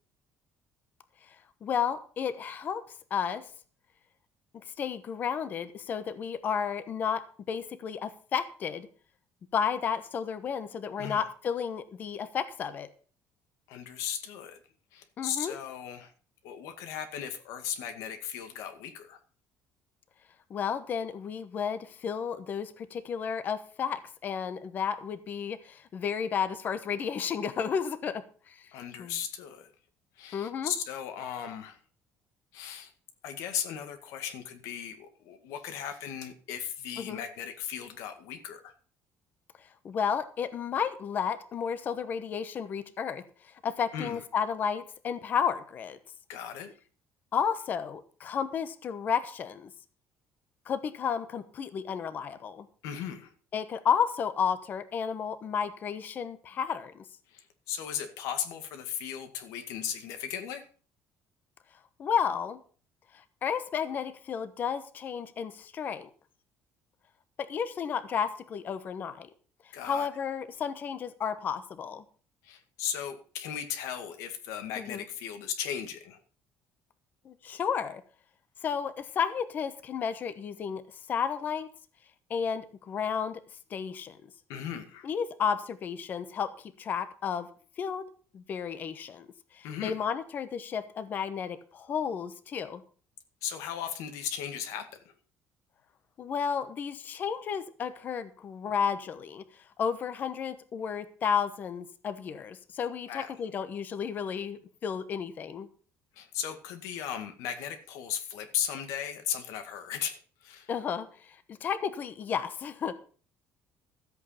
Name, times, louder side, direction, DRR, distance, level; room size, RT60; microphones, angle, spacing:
voice 1, 1.6-2.8 3.1-3.4 4.5-7.2 7.5-8.9 9.5-12.9 15.2-15.5 20.5-28.7 29.0-29.1 30.3-30.7 37.0-37.2 39.8-46.0 47.3-49.7 50.7-52.7 53.5-57.0 62.0-62.6 63.4-66.1 67.5-69.3 69.9-72.0 74.8-75.0 77.2-78.0 78.6-80.8 81.1-81.7 82.3-83.4 83.7-84.3 85.0-87.5 87.8-88.1 88.3-89.3 89.5-92.8 96.2-99.4 99.8-105.7 110.7-112.9, left 7 dB, 35° left, 12 dB, 1.0 m, -32 dB
voice 2, 13.7-14.6 14.9-16.1 16.4-19.2 28.7-29.7 30.2-31.8 32.5-32.9 33.2-38.7 43.9-44.2 46.3-46.7 52.8-53.3 57.3-60.7 69.7-70.1 72.4-76.2 84.5-85.1 89.6-90.1 93.4-95.1 103.1-103.3 106.1-110.7, left 9 dB, 85° left, 8 dB, 2.0 m, -37 dB
13.5 x 8.2 x 5.7 m, 0.41 s
cardioid pair, 165°, 5 cm